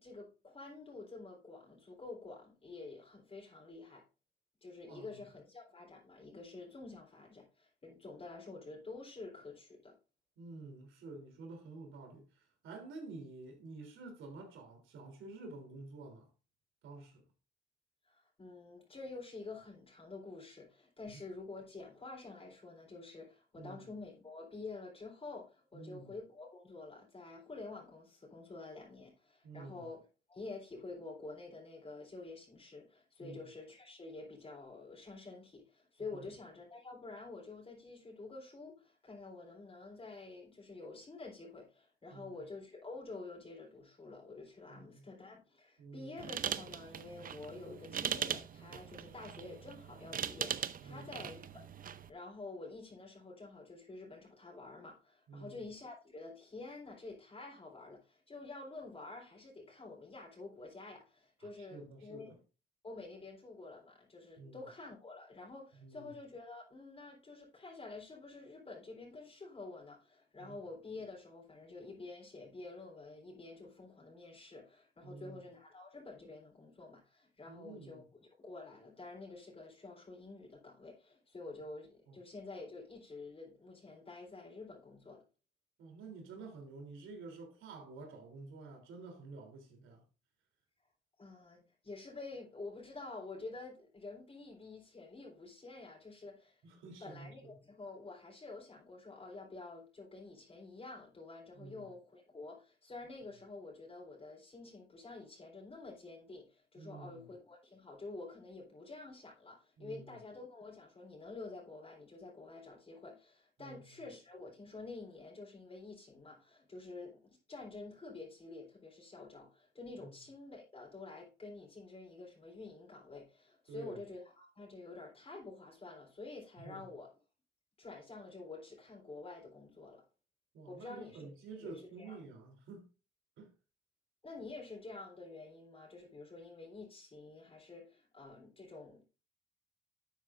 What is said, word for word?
这个宽度这么广，足够广，也很非常厉害。就是一个是横向发展嘛，一个是纵向发展。嗯，总的来说，我觉得都是可取的。嗯，是你说的很有道理。哎，那你你是怎么找想去日本工作呢？当时，嗯，这又是一个很长的故事，但是如果简化上来说呢，就是我当初嗯美国毕业了之后，我就嗯回国工作了，在互联网公司工作了两年，然嗯后你也体会过国内的那个就业形势，所以就嗯是确实也比较伤身体，所以我就嗯想着，那要不然我就再继续读个书，看看我能不能再就是有新的机会，然后我嗯就去欧洲又接着读书了，我就去了阿姆斯特丹。毕业嗯的时候呢，因为我有一个亲戚，他就是大学也正好要毕业，他在日本，然后我疫情的时候正好就去日本找他玩儿嘛，然后就一嗯下子觉得天呐，这也太好玩儿了！就要论玩儿，还是得看我们亚洲国家呀，就啊，是的，是因为是的，欧美那边住过了嘛，就是都嗯看过了，然后最后嗯就觉得，嗯，那就是看下来是不是日本这边更适合我呢？然后嗯我毕业的时候，反正就一边写毕业论文，一边就疯狂的面试。然后最后就嗯拿到日本这边的工作嘛，然后我就嗯，我就过来了。当然那个是个需要说英语的岗位，所以我就就哦现在也就一直目前待在日本工作了。哦，那你真的很牛，你这个是跨国找工作呀，真的很了不起的呀。嗯，也是被我不知道，我觉得人逼一逼，潜力无限呀。就是本来是的，是的，那个时候我还是有想过说，哦，要不要就跟以前一样，读完之后又嗯回国。虽然那个时候我觉得我的心情不像以前就那么坚定，就说哦回嗯国挺好，就是我可能也不这样想了，因为大嗯家都跟我讲说，你能留在国外，你就在国外找机会。但确嗯实，我听说那一年就是因为疫情嘛，就是战争特别激烈，特别是校招。就那种嗯，清北的都来跟你竞争一个什么运营岗位，所以我就对，觉得啊，那这有点儿太不划算了，所以才让我转向了就我只看国外的工作了。哇，我不知那你道你是不是很机智也是这样，聪明呀。那你也是这样的原因吗？就是比如说因为疫情，还是呃这种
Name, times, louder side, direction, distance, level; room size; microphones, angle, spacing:
voice 1, 0.0-4.0 4.6-9.9 18.0-30.0 30.3-51.6 52.1-62.3 62.8-85.2 91.2-96.6 97.0-127.1 127.8-130.0 130.7-131.3 131.5-132.2 134.2-139.0, left 3 dB, 30° left, 3.8 m, -49 dB
voice 2, 4.9-5.3 10.4-16.3 16.8-17.2 21.1-21.2 23.6-23.9 25.7-26.1 29.4-29.9 33.2-33.5 36.1-36.3 42.1-42.4 44.7-45.1 45.8-46.2 50.8-51.2 55.3-55.6 61.6-62.3 64.4-64.6 65.7-66.1 70.4-70.6 75.0-75.4 77.5-78.1 82.1-82.2 85.8-90.0 96.6-97.6 101.5-101.9 106.8-107.3 109.8-110.2 113.6-114.1 120.0-120.2 123.7-124.0 126.6-126.9 130.5-132.9 133.4-133.5, right 3 dB, 80° right, 3.2 m, -50 dB
sound 1, 46.2-52.1, right 8 dB, 45° right, 0.6 m, -40 dB
11.5 x 7.5 x 2.5 m
cardioid pair, 90°, 20 cm